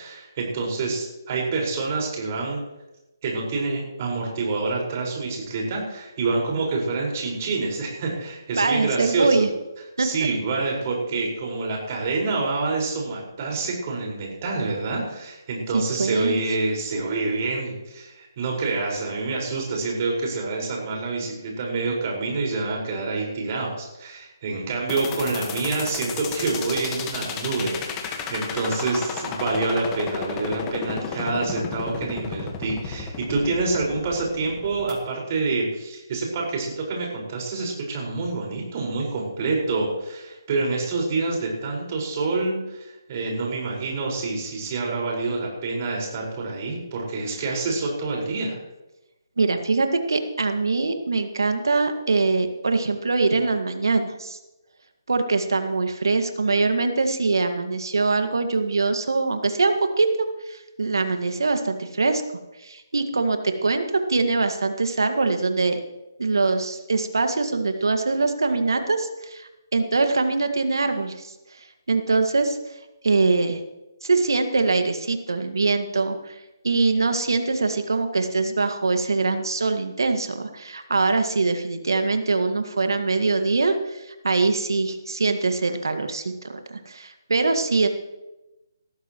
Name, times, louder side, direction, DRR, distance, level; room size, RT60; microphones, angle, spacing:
voice 1, 0.0-2.6 3.2-9.5 10.0-48.6, right 3 dB, 35° right, -1 dB, 5.1 m, -27 dB
voice 2, 8.6-9.5 10.0-10.1 15.7-16.4 49.4-54.4 55.1-62.2 62.6-65.8 66.2-71.3 71.9-72.6 73.0-73.6 74.0-76.4 76.6-87.9, right 3 dB, 75° right, 6 dB, 1.9 m, -23 dB
sound 1, 24.9-34.9, left 6 dB, 20° left, 1.5 m, -32 dB
19.5 x 14.0 x 3.1 m, 1.0 s
figure-of-eight pair, 155°, 2 cm